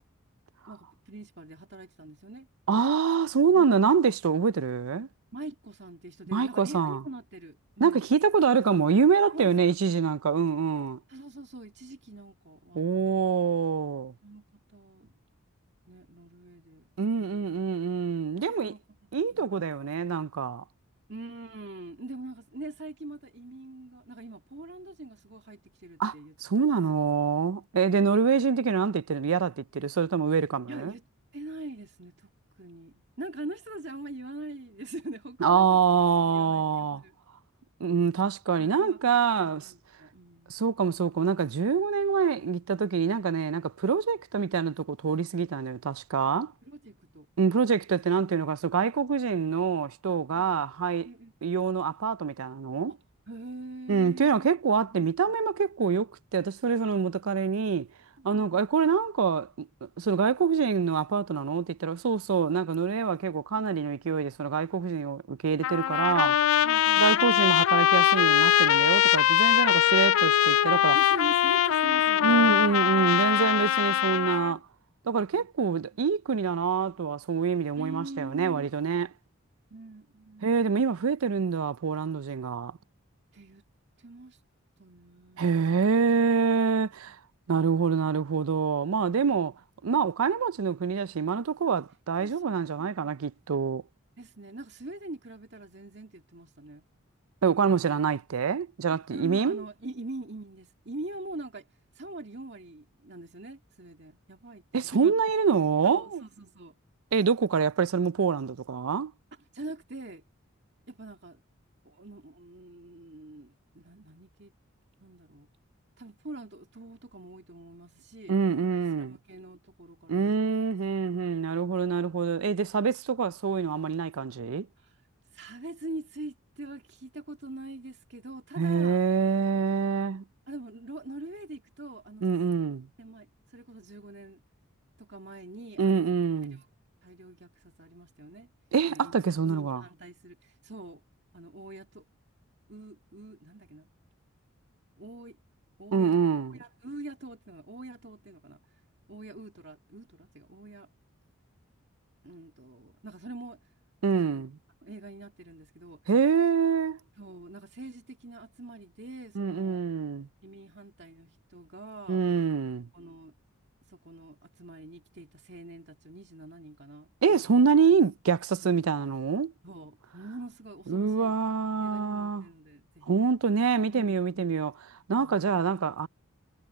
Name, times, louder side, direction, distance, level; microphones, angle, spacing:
voice 1, 0.7-2.5 3.5-3.8 5.3-8.0 9.2-9.8 11.1-13.1 14.2-15.1 15.9-17.6 18.4-19.5 21.1-27.0 30.7-31.0 31.3-32.3 32.6-35.8 36.3-37.2 38.6-40.6 46.6-47.6 51.0-51.3 52.9-53.0 53.3-54.5 54.9-55.4 66.6-67.4 69.8-70.2 70.9-72.6 75.3-75.5 77.8-78.7 79.7-80.7 83.3-83.6 84.0-84.4 84.8-85.7 92.2-93.2 94.2-96.9 98.9-101.7 101.9-105.2 105.8-106.8 109.3-110.2 110.9-111.4 111.8-114.5 115.0-115.5 116.0-118.3 118.7-120.4 121.1-121.7 124.8-125.0 125.3-129.0 130.5-132.3 133.0-134.4 135.0-136.2 136.5-136.7 137.0-138.5 138.9-139.1 139.4-141.0 141.3-142.1 142.7-143.9 145.0-145.4 145.8-146.2 146.5-148.6 149.1-150.9 152.2-153.6 154.0-154.4 154.8-156.0 157.2-159.8 160.2-162.2 162.9-163.3 163.9-167.5 168.6-168.7 169.6-171.3 171.8-173.2 173.9-174.5 175.2-175.5, right 2 dB, 50° right, 2.4 m, -44 dB
voice 2, 2.7-5.1 6.3-7.0 7.8-11.0 12.7-14.1 17.0-18.7 19.1-20.6 26.0-26.1 26.4-31.0 35.4-37.0 37.8-39.6 40.5-46.5 47.4-51.1 51.4-52.9 53.9-57.9 58.2-66.4 67.0-71.0 72.2-74.6 75.1-79.1 80.4-82.7 85.4-87.2 87.5-89.5 89.8-93.8 97.4-99.6 104.7-106.2 107.1-109.1 118.3-119.2 120.1-124.7 128.6-130.2 132.2-132.9 135.8-136.6 138.7-139.8 145.9-146.6 154.0-154.5 156.1-157.0 159.4-160.3 162.1-162.9 167.2-169.5 170.9-172.4 173.1-174.7 175.1-176.1, right 6 dB, 85° right, 0.5 m, -26 dB
Trumpet, 65.6-74.5, left 11 dB, 75° left, 0.3 m, -22 dB
head